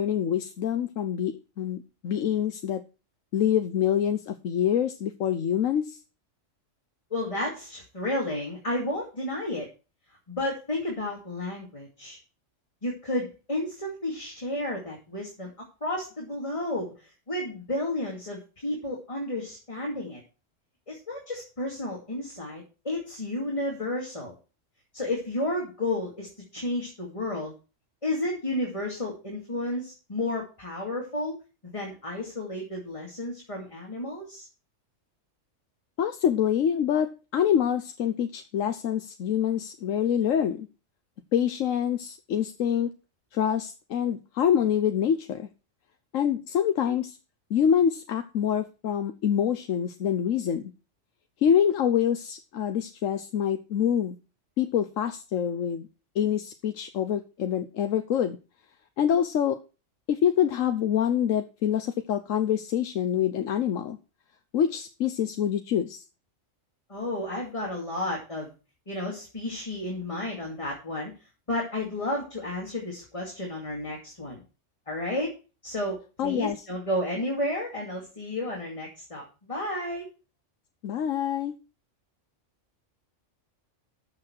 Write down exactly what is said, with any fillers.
learning wisdom from be, um, beings that live millions of years before humans? Well, that's thrilling. I won't deny it. But think about language. You could instantly share that wisdom across the globe with billions of people understanding it. It's not just personal insight, it's universal. So if your goal is to change the world, isn't universal influence more powerful than isolated lessons from animals? Possibly, but animals can teach lessons humans rarely learn: patience, instinct, trust, and harmony with nature. And sometimes humans act more from emotions than reason. Hearing a whale's uh, distress might move people faster with any speech over ever, ever could. And also, if you could have one depth philosophical conversation with an animal, which species would you choose? Oh, I've got a lot of, you know, species in mind on that one, but I'd love to answer this question on our next one. All right? So Oh, please yes. don't go anywhere, and I'll see you on our next stop. Bye. Bye.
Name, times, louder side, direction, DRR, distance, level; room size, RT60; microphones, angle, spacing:
voice 1, 0.0-1.3 1.6-2.8 3.3-6.0 36.0-40.7 41.3-42.9 43.3-45.5 46.1-47.2 47.5-50.6 51.4-54.2 54.6-55.9 56.1-58.4 59.0-59.6 60.1-64.0 64.5-66.0 76.2-76.6 80.8-81.5, left 9 dB, 85° left, 7 dB, 1.2 m, -26 dB
voice 2, 7.1-9.7 10.3-12.2 12.8-15.5 15.8-20.2 20.9-24.3 24.9-27.5 28.0-31.3 31.6-34.5 66.9-68.5 68.9-71.1 71.5-74.4 74.9-75.3 75.6-80.1, left 1 dB, 25° left, -2 dB, 2.6 m, -32 dB
13.5 x 6.7 x 4.6 m, 0.33 s
omnidirectional pair, 1.3 m